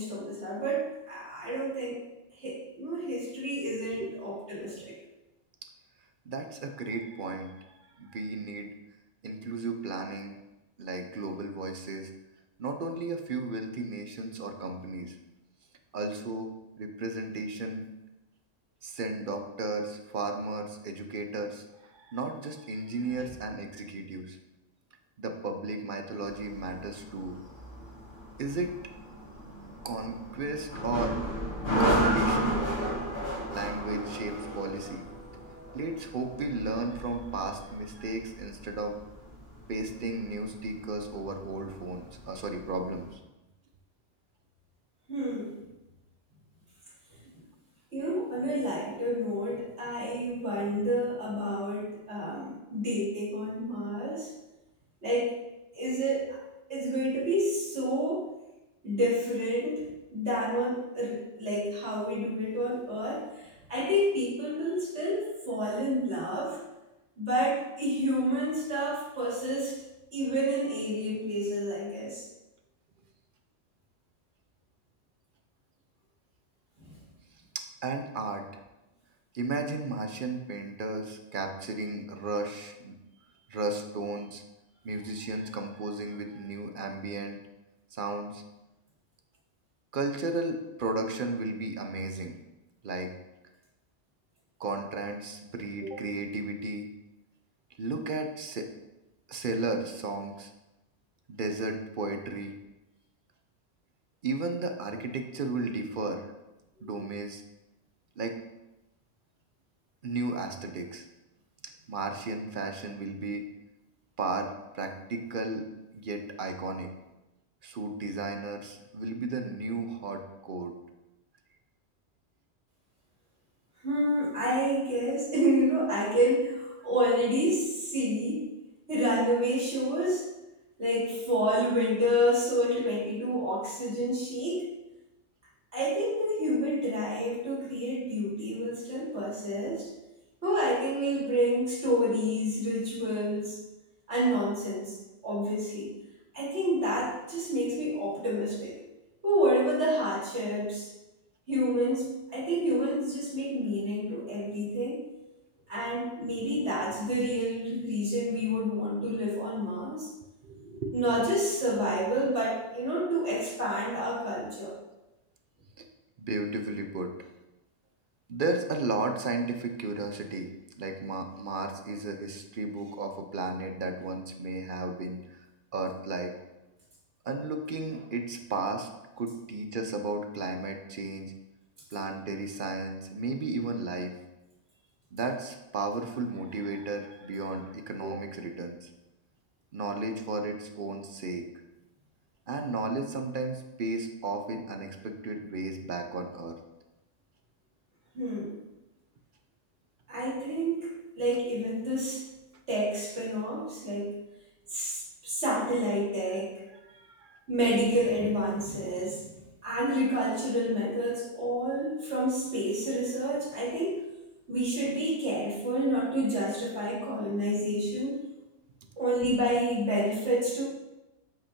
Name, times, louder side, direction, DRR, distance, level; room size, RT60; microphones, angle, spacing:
voice 1, 0.0-2.0 2.4-5.0 45.1-45.6 47.9-54.3 55.0-55.3 55.7-56.4 56.7-58.2 58.8-66.6 67.2-69.8 70.1-72.3 76.9-77.0 106.8-106.9 123.8-128.5 128.9-130.3 130.8-134.6 135.7-139.9 140.4-143.6 144.1-145.0 145.2-145.9 146.3-148.8 149.2-150.9 151.5-155.0 155.7-160.1 160.9-164.7 198.1-198.5 200.1-200.9 201.2-202.2 202.7-204.1 204.7-206.5 207.5-209.3 209.6-213.9 214.5-218.2 219.0-220.6, equal, 85° right, -6 dB, 2.8 m, -29 dB
voice 2, 3.8-4.1 6.3-8.7 9.2-10.4 10.8-12.1 12.6-15.2 15.9-17.9 18.8-24.4 25.2-27.4 28.4-28.8 29.8-31.2 31.8-32.6 33.5-35.1 35.7-38.9 39.7-43.2 47.2-47.5 77.5-78.6 79.3-83.0 83.5-84.4 84.8-87.4 87.9-88.4 89.9-92.4 92.8-93.1 94.6-96.9 97.8-98.7 99.3-100.5 101.3-102.6 104.2-106.3 106.8-107.4 108.2-108.4 110.0-111.0 111.9-113.5 114.2-115.6 115.9-116.9 117.6-120.7 160.4-161.0 165.8-165.9 166.2-167.1 168.3-170.5 170.8-175.4 175.7-176.3 177.2-178.9 179.2-181.3 181.9-184.2 185.1-188.9 189.7-191.5 192.5-196.6 206.9-207.4, right 3 dB, 55° right, 6 dB, 0.8 m, -34 dB
sound 1, 26.2-43.1, right 1 dB, 50° left, 1.8 m, -34 dB
7.5 x 5.2 x 3.6 m, 0.98 s
omnidirectional pair, 1.1 m